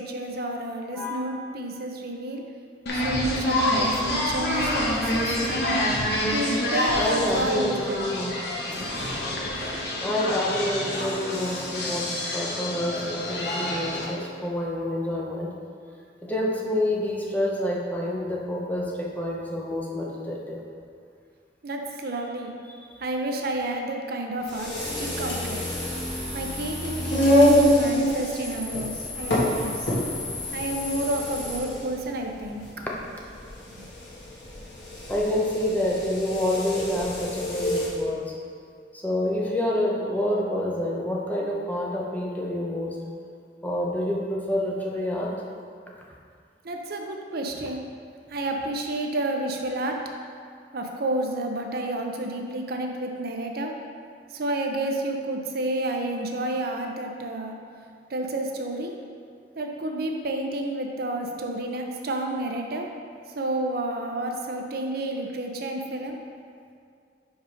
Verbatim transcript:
Pictures or uh, list note pieces reveal for my own enjoyment. It helps me de-stress. I find the focus required is almost meditative. That's lovely. I wish I had that kind of artistic outlet. My creativity tries to manifest in others. Ideas. I am more of a bored person, I think. I can see that you always have such a way with words. So, if you are a word person, what kind of art appeal to you most? Or do you prefer literary art? That's a good question. I appreciate uh, visual art, of course, uh, but I also deeply connect with narrative. So I guess you could say I enjoy art that uh, tells a story. That could be painting with a story, na- strong narrative. So, uh, or certainly literature and film.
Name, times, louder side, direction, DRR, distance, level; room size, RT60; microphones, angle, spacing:
voice 1, 0.0-2.4 2.9-5.3 6.3-8.1 21.6-22.5 23.0-25.6 26.3-29.9 30.5-32.6 33.7-33.8 46.6-47.8 48.3-50.0 50.7-53.7 54.3-57.5 58.1-58.9 59.6-62.9 63.4-66.2, right 1 dB, 60° right, 3 dB, 0.6 m, -30 dB
voice 2, 0.9-1.3 6.9-8.4 8.7-8.8 10.0-15.5 16.2-20.6 32.8-32.9 35.1-38.3 38.9-43.0 43.6-45.3, left 1 dB, 10° left, -3 dB, 0.8 m, -28 dB
sound 1, 2.9-14.0, left 1 dB, 65° left, 1.1 m, -27 dB
sound 2, 24.4-38.0, equal, 90° left, 1.5 m, -26 dB
sound 3, 24.7-31.6, left 1 dB, 45° left, 1.6 m, -34 dB
5.1 x 5.0 x 5.1 m, 2.3 s
head